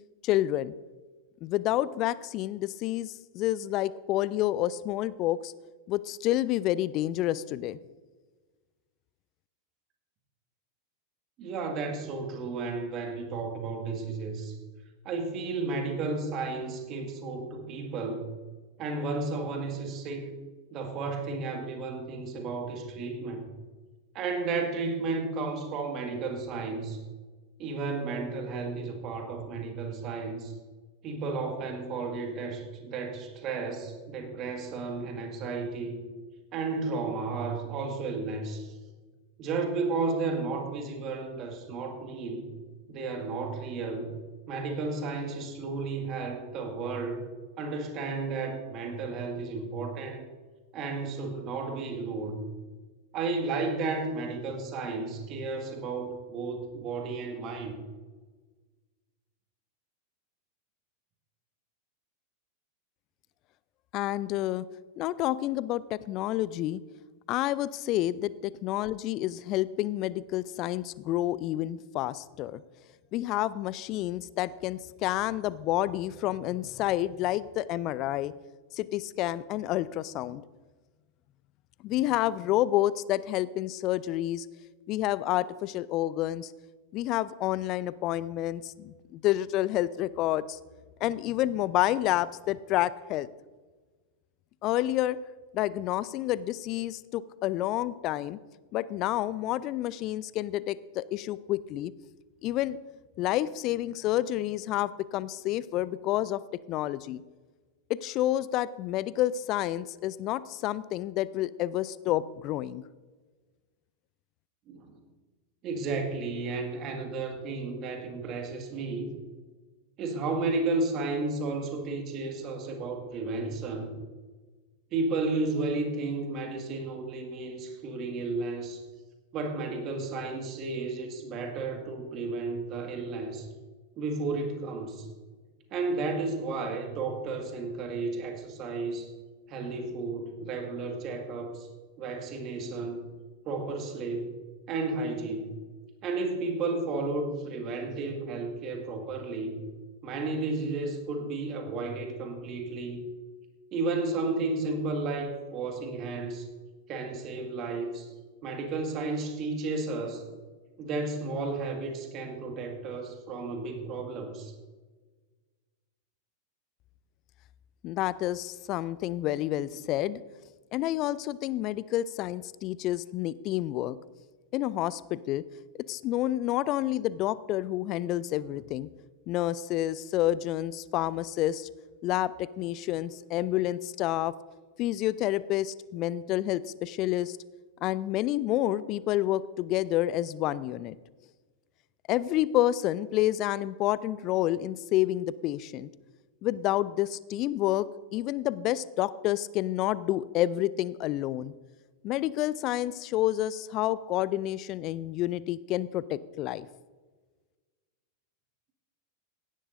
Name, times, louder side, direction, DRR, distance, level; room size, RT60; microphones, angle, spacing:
voice 1, 0.2-0.7 1.4-5.5 5.9-7.8 63.9-64.6 65.0-66.8 67.3-72.6 73.1-78.3 78.7-80.4 81.8-84.5 84.9-86.5 86.9-90.6 91.0-93.3 94.6-95.2 95.5-98.4 98.7-101.9 102.4-102.8 103.2-106.4 106.7-107.2 107.9-112.8 167.8-170.2 170.7-174.0 174.5-175.4 175.9-178.9 179.3-181.7 182.0-184.3 184.8-187.4 187.8-191.0 192.1-195.9 196.4-197.9 198.1-201.5 202.0-206.7, left 14 dB, 40° left, 19 dB, 0.4 m, -29 dB
voice 2, 11.4-14.6 15.0-18.3 18.8-20.3 20.7-23.4 24.1-27.0 27.6-30.5 31.0-36.0 36.5-38.7 39.4-42.5 42.9-44.1 44.5-47.2 47.6-50.2 50.7-52.3 53.1-57.8 114.7-114.9 115.6-119.1 120.0-123.9 124.9-128.8 129.3-133.5 134.0-135.1 135.7-139.1 139.5-141.7 142.0-143.0 143.4-144.4 144.7-145.5 146.0-149.6 150.0-153.0 153.7-156.5 156.9-158.1 158.4-160.2 160.8-164.5, right 3 dB, 35° right, 4 dB, 1.9 m, -33 dB
17.0 x 11.0 x 2.6 m, 1.3 s
figure-of-eight pair, 90°, 0 cm